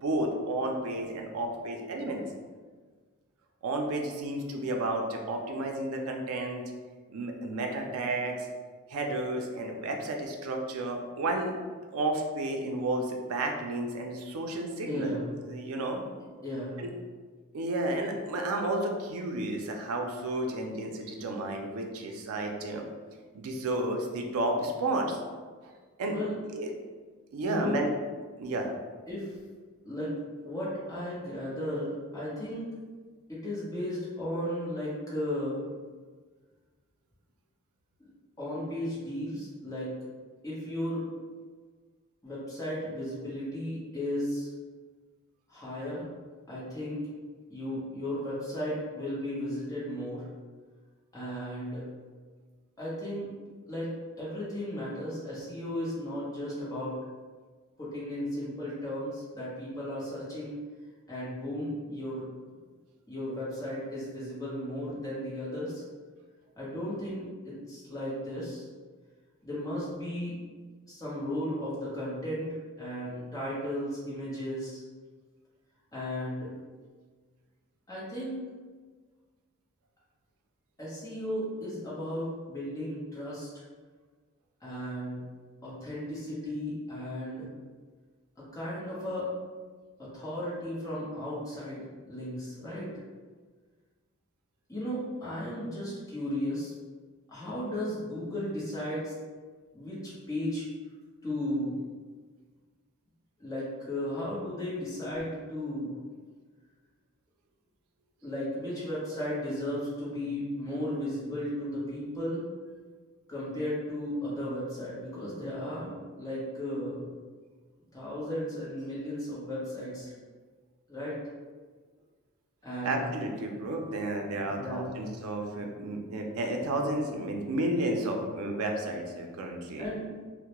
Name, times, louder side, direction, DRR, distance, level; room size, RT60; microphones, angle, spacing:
voice 1, 0.0-2.2 3.6-6.6 7.1-8.5 8.9-11.5 11.9-15.2 15.5-16.0 16.8-16.9 17.5-22.8 23.3-25.2 25.6-25.7 26.0-26.2 26.5-26.7 27.3-27.9 28.4-28.7 122.8-129.9, right 2 dB, 90° right, 2 dB, 0.4 m, -32 dB
voice 2, 14.7-15.3 16.4-16.8 26.0-26.4 27.4-27.8 29.1-29.3 29.8-30.1 30.4-32.6 33.3-35.7 38.4-39.9 40.4-41.0 42.2-44.5 45.5-46.1 46.5-47.0 47.5-50.3 51.1-51.8 52.8-53.3 53.7-56.9 57.8-60.6 61.1-62.2 63.1-65.8 66.6-68.6 69.4-70.3 70.9-72.5 72.8-74.8 75.9-76.5 77.9-78.4 80.8-83.5 84.6-85.2 85.6-87.5 88.5-89.3 90.0-92.9 94.7-96.7 97.3-99.1 99.7-100.0 100.3-100.6 101.2-101.8 103.4-105.9 108.2-112.4 113.3-117.1 117.9-120.1 120.9-121.2 122.6-123.0 124.6-125.0 129.8-130.1, left 1 dB, 15° left, -9 dB, 0.7 m, -35 dB
2.2 x 2.0 x 2.8 m, 1.5 s
head